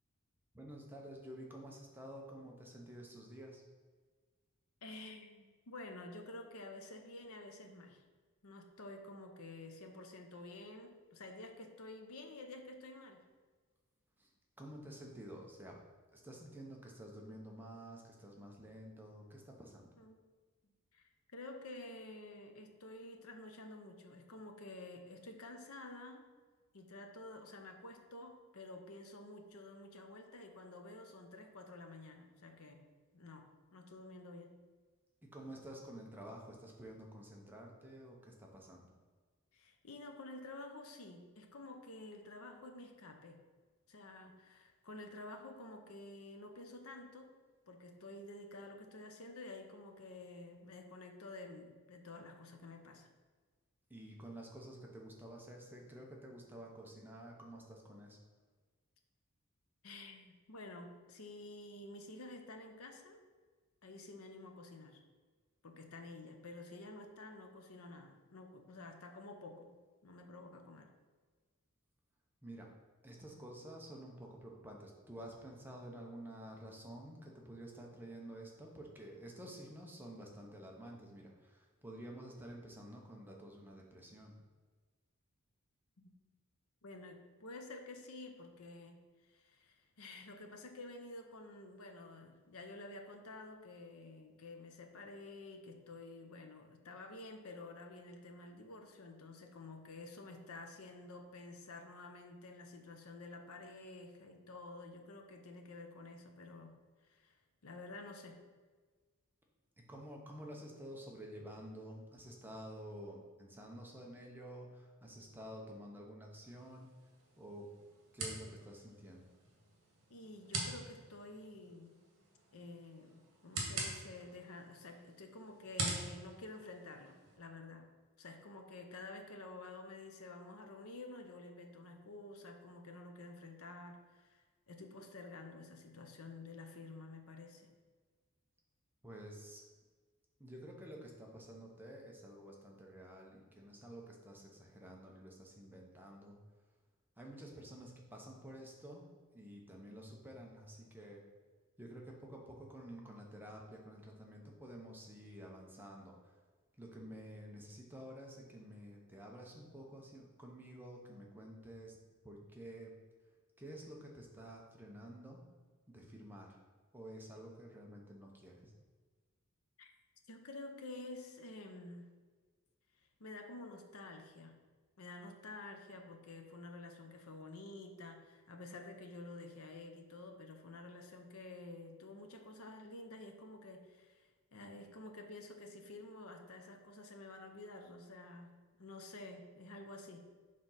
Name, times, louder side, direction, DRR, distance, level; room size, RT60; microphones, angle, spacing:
voice 1, 0.5-3.6 14.2-14.3 14.6-15.8 16.1-19.9 35.2-38.9 53.9-58.2 72.4-72.7 73.0-84.4 109.8-116.9 117.4-117.7 118.1-119.3 139.0-139.6 140.4-146.4 147.2-151.2 151.8-156.4 156.8-162.0 162.2-162.9 163.6-165.5 165.9-166.6 166.9-168.7, right 1 dB, 10° right, -1 dB, 0.8 m, -51 dB
voice 2, 4.8-8.0 8.4-13.2 20.0-20.2 20.9-26.3 26.7-32.8 33.1-34.6 39.5-43.4 43.9-47.3 47.7-53.1 59.8-63.2 63.8-65.0 65.6-69.7 70.0-70.9 86.0-86.1 86.8-106.8 107.1-108.4 120.1-122.0 122.5-137.7 169.8-169.9 170.3-172.1 173.2-174.6 175.0-190.3, left 2 dB, 70° left, 5 dB, 0.7 m, -51 dB
sound 1, 116.4-127.4, right 2 dB, 65° right, 1.5 m, -45 dB
5.1 x 3.8 x 5.6 m, 1.4 s
head